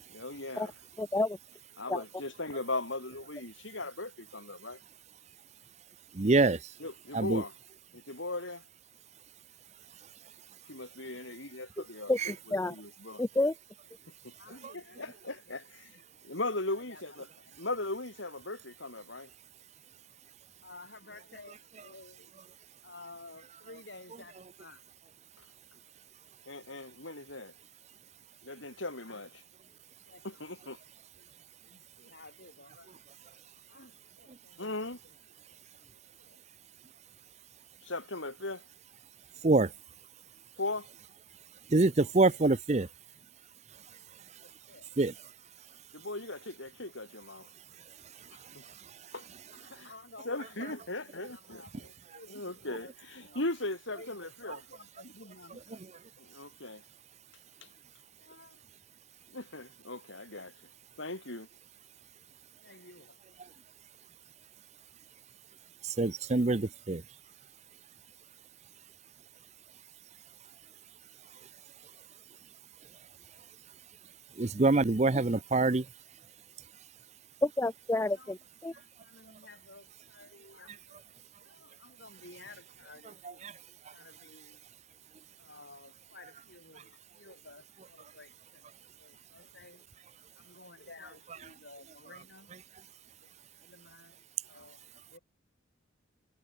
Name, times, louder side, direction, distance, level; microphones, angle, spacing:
voice 1, 0.1-0.7 1.8-4.8 6.8-7.5 7.9-8.6 10.7-13.2 14.2-14.3 14.7-15.6 16.2-17.3 17.6-19.3 26.5-27.5 28.4-29.3 30.2-30.8 34.6-35.0 37.8-38.6 40.6-40.9 45.9-47.5 48.3-48.6 49.1-49.3 50.3-51.6 52.3-54.6 56.2-56.8 57.6-57.7 59.3-60.5 61.0-61.5, left 2 dB, 80° left, 5.7 m, -38 dB
voice 2, 1.0-1.4 1.9-2.0 12.1-12.2 12.5-12.8 13.2-13.5 77.4-78.4 78.6-78.7, left 2 dB, 15° left, 0.4 m, -29 dB
voice 3, 6.1-6.7 7.1-7.4 12.2-12.3 39.4-39.7 41.7-42.9 45.0-45.1 65.8-67.0 74.4-75.9 83.4-83.5, right 3 dB, 35° right, 0.6 m, -25 dB
voice 4, 14.4-15.0 15.4-16.2 16.7-17.0 17.4-17.6 20.6-22.4 22.8-24.9 29.0-30.6 31.1-32.9 33.7-35.1 35.5-36.4 39.7-39.8 42.3-42.5 42.7-43.2 44.1-44.9 49.5-52.9 53.2-53.4 53.9-55.8 57.6-57.9 58.2-58.8 62.6-63.2 78.1-78.4 78.6-84.6 85.4-89.9 90.3-92.6 93.2-93.3 93.6-94.2 94.4-94.9 95.1-95.2, left 2 dB, 60° left, 6.5 m, -55 dB
head